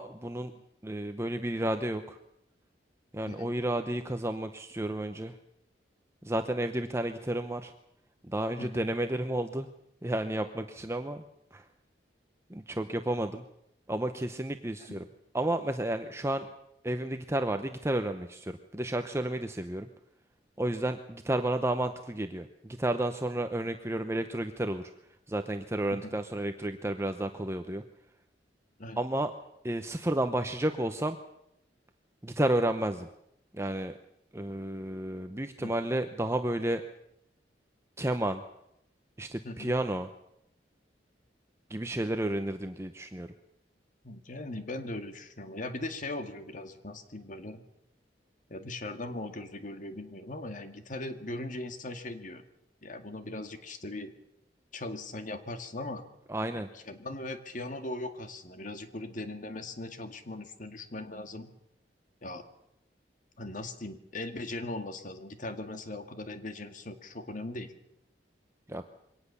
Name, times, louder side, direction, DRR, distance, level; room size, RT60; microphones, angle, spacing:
voice 1, 0.0-0.5 0.8-2.2 3.1-5.4 6.2-7.7 8.2-9.7 10.0-11.2 11.5-11.6 12.5-13.4 13.9-15.1 15.3-16.5 16.8-19.9 20.6-24.9 25.3-27.8 29.0-29.3 29.6-31.2 32.2-33.1 33.5-34.0 34.3-36.8 38.0-38.4 39.2-40.1 41.7-43.3 56.3-56.7 68.7-68.8, right 1 dB, 15° right, 7 dB, 0.8 m, -31 dB
voice 2, 3.3-3.6 8.6-8.9 14.8-15.0 25.9-26.1 28.8-29.0 35.6-35.7 39.4-39.8 44.0-47.6 48.5-52.4 52.8-54.1 54.7-56.0 56.5-61.5 62.2-62.4 63.4-67.7, left 2 dB, 45° left, 8 dB, 2.0 m, -39 dB
23.5 x 18.5 x 7.0 m, 0.79 s
head